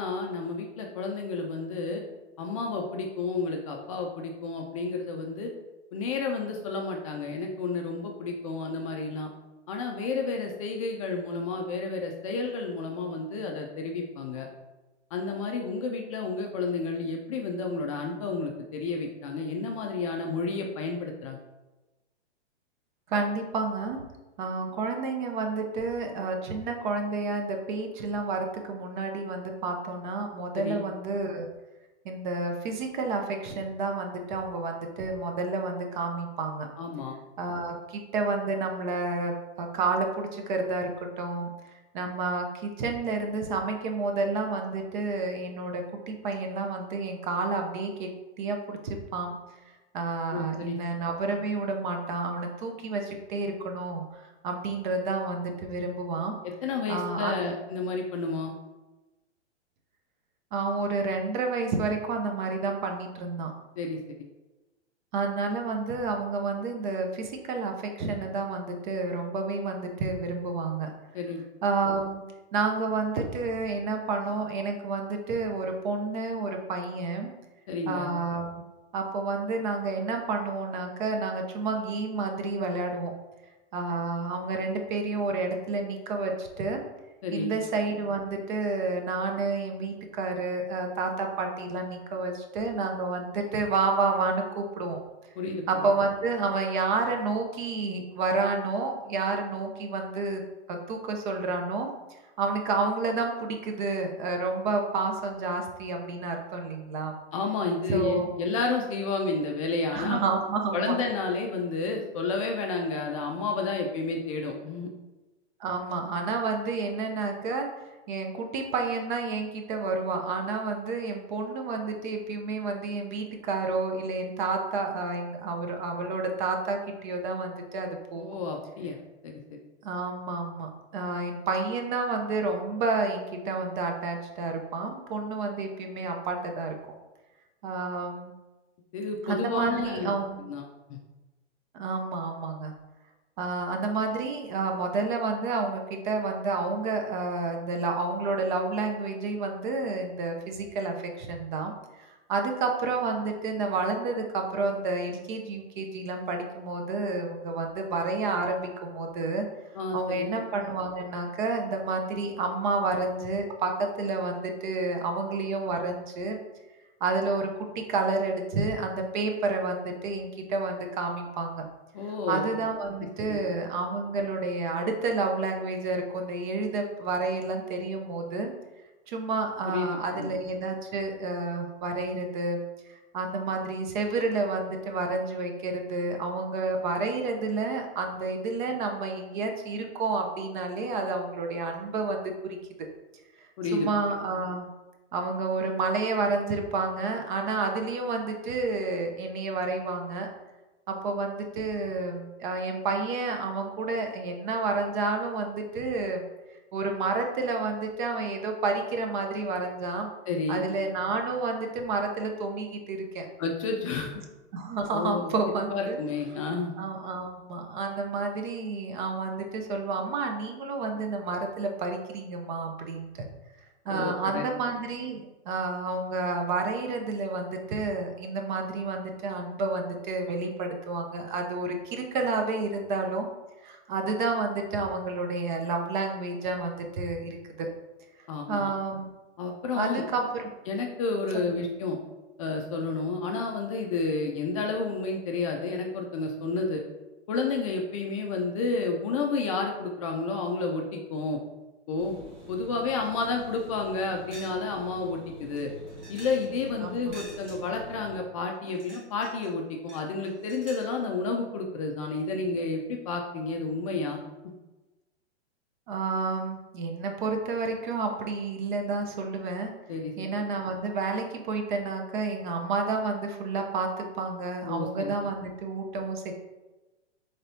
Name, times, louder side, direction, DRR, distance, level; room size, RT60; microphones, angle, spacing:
voice 1, 0.0-2.0 2.4-5.5 5.9-9.3 9.7-14.5 15.1-21.4 30.6-30.8 36.8-37.2 50.3-50.8 56.4-58.5 63.8-64.0 71.1-71.4 77.7-78.1 87.2-87.5 95.4-95.6 107.3-110.2 110.7-114.9 128.2-129.0 129.2-129.6 138.9-140.1 140.5-140.6 140.9-141.0 159.8-160.4 171.9-172.4 173.3-173.4 179.6-179.9 180.2-180.3 193.6-193.9 210.3-210.6 213.4-214.1 214.9-215.3 215.7-216.7 223.9-224.5 238.3-238.7 239.4-240.0 240.7-242.0 242.4-246.8 247.3-251.4 251.9-252.2 252.5-255.7 256.1-264.2 269.9-270.1 274.6-275.1, left 4 dB, 30° left, 2 dB, 0.4 m, -31 dB
voice 2, 23.1-24.0 24.4-31.5 32.0-36.7 37.4-41.5 41.9-48.1 48.4-49.4 49.9-56.4 56.9-57.4 60.5-63.5 65.1-70.9 71.6-72.2 72.5-77.3 77.9-78.5 78.9-83.1 83.7-86.8 87.3-95.0 95.7-100.4 100.7-107.2 107.9-108.4 109.9-111.0 115.6-117.7 118.1-128.4 129.8-136.7 137.6-138.3 139.2-140.4 141.7-142.7 143.4-159.5 159.9-166.4 167.0-171.6 172.3-178.5 179.1-182.6 182.9-192.9 193.7-194.7 195.1-200.3 200.9-206.2 206.7-210.1 210.5-213.3 214.5-216.0 216.8-223.1 223.9-233.3 233.6-237.7 238.5-239.1 239.8-240.5 241.5-241.7 256.8-257.1 265.9-269.7 270.2-276.3, right 3 dB, 45° right, 4 dB, 0.6 m, -30 dB
sound 1, 252.0-258.2, equal, 15° right, 1.0 m, -46 dB
sound 2, 253.0-253.1 253.5-253.6 254.3-254.6 254.9-255.0 255.6-256.7 257.1-257.8 258.5-259.5 259.9-261.0, right 1 dB, 85° right, 1.1 m, -48 dB
4.0 x 3.4 x 2.6 m, 1.1 s
figure-of-eight pair, 110°, 34 cm